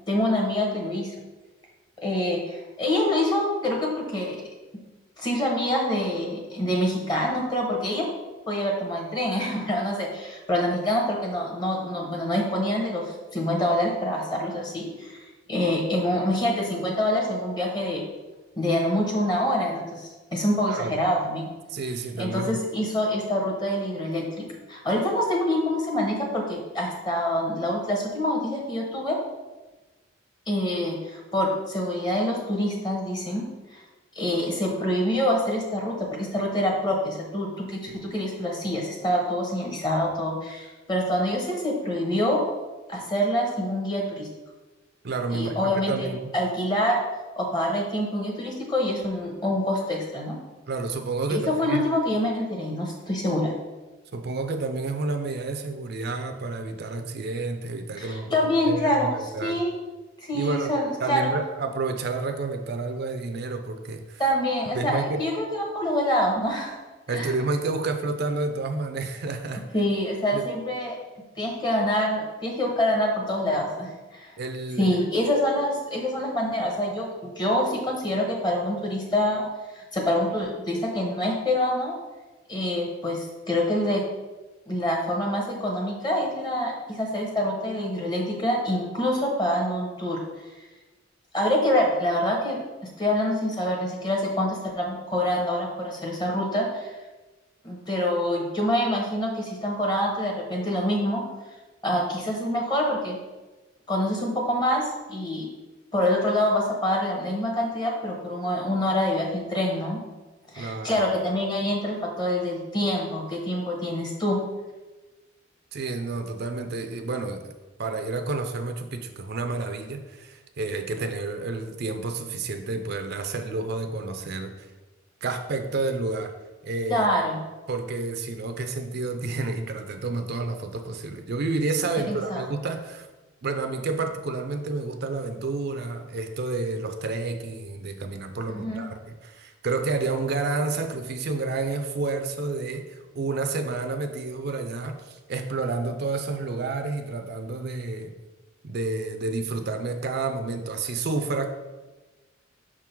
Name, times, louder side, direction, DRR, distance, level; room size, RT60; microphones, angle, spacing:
voice 1, 0.1-1.1 2.0-4.4 5.2-8.1 8.5-15.2 15.5-18.0 18.5-21.5 22.2-29.2 30.5-33.4 33.7-33.8 34.1-42.4 42.9-44.3 45.3-46.1 46.3-47.0 47.4-50.4 51.3-53.5 58.0-59.1 59.4-59.7 60.2-61.4 64.2-66.8 67.1-67.3 69.7-71.0 71.4-74.3 74.8-79.4 79.7-82.0 82.5-84.0 84.7-90.2 91.3-92.6 93.0-96.9 97.6-101.2 101.8-103.2 103.9-104.8 105.1-105.5 105.9-110.0 110.5-114.4 126.9-127.4 132.1-132.4 138.5-138.8, left 1 dB, 25° left, -1 dB, 1.2 m, -26 dB
voice 2, 21.7-22.5 45.0-45.6 45.8-46.3 50.7-51.8 54.1-58.4 58.7-59.6 60.3-60.7 61.0-64.2 64.7-65.2 67.1-69.6 70.3-70.5 74.4-75.0 110.6-111.0 115.7-117.5 117.8-124.7 125.2-126.3 126.6-127.1 127.7-133.1 133.4-148.1 148.6-151.5, right 3 dB, 55° right, 6 dB, 0.5 m, -30 dB
6.3 x 3.7 x 4.5 m, 1.2 s
head